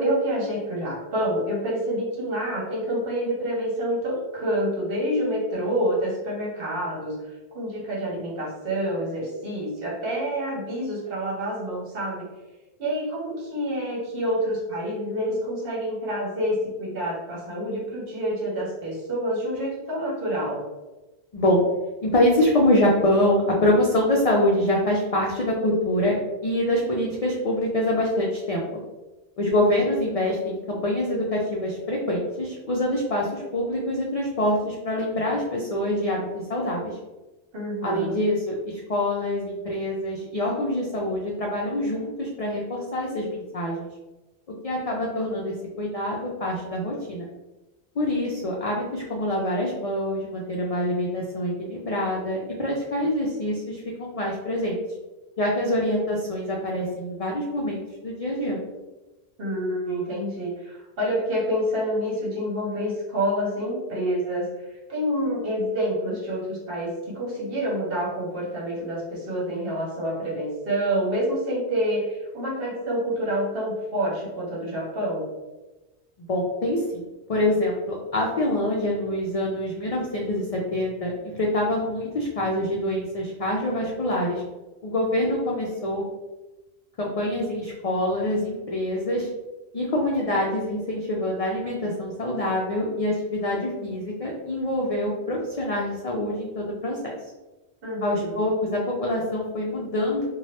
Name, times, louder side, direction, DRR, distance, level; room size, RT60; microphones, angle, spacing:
voice 1, 0.0-7.2 7.5-12.3 12.8-20.6 37.5-38.2 59.4-64.5 64.9-75.2 97.8-98.4, equal, 60° right, -4 dB, 1.1 m, -27 dB
voice 2, 22.0-26.1 26.4-28.6 29.4-37.0 37.8-43.9 44.6-47.3 48.0-54.8 55.4-58.6 76.3-77.0 77.3-84.4 84.8-86.0 87.0-89.3 89.7-97.1 98.0-100.3, left 1 dB, 60° left, -2 dB, 0.4 m, -25 dB
2.7 x 2.3 x 3.1 m, 1.1 s
omnidirectional pair, 1.1 m